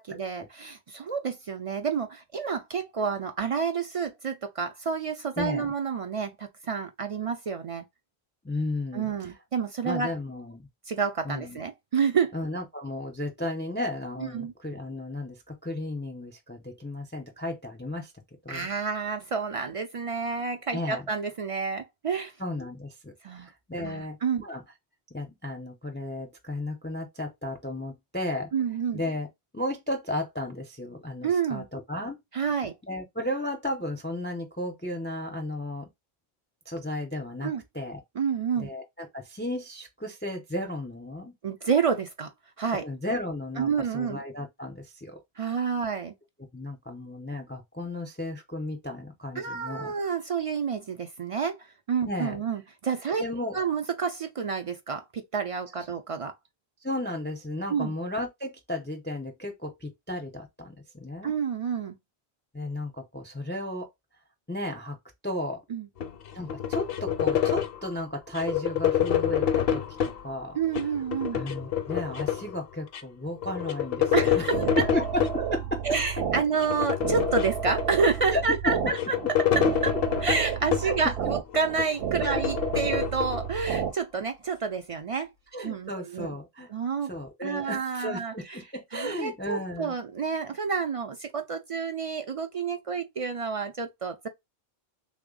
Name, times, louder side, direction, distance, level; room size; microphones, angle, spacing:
voice 1, 0.0-7.8 8.9-10.1 10.9-12.3 14.3-14.5 18.5-22.3 23.2-23.5 23.8-24.4 28.5-29.0 31.2-31.7 32.3-32.7 37.4-37.6 38.2-38.7 41.4-42.3 42.6-42.8 43.6-44.2 45.4-46.1 49.4-51.6 51.9-53.2 53.5-56.3 57.7-57.9 61.2-62.0 65.7-65.9 70.5-71.4 74.1-74.6 75.8-79.2 79.8-79.9 80.2-85.3 85.6-86.4 86.7-87.1 87.4-88.6 88.9-94.3, right 5 dB, 60° right, 0.3 m, -29 dB
voice 2, 5.4-5.7 8.4-9.3 9.8-10.7 11.2-11.6 12.3-18.1 18.4-18.7 20.7-21.1 22.4-24.6 25.1-28.5 28.9-29.3 29.5-32.2 32.9-35.9 36.7-38.0 38.6-41.3 42.7-45.2 46.5-49.9 52.0-52.4 53.1-53.6 56.8-61.3 62.5-63.9 64.5-65.0 65.2-65.6 66.3-70.6 71.3-74.4 74.8-76.0 78.3-78.9 80.8-81.3 82.2-82.4 85.5-86.7 87.1-90.0, left 1 dB, 15° left, 0.4 m, -34 dB
sound 1, 66.0-67.9 68.3-70.2 70.6-72.6 72.9-73.0 73.3-75.4 75.9-76.2 76.6-78.2 78.7-81.1 81.5-83.8, left 9 dB, 70° left, 0.7 m, -27 dB
sound 2, 74.1-83.9, right 8 dB, 75° right, 0.8 m, -32 dB
3.3 x 2.1 x 3.7 m
omnidirectional pair, 1.1 m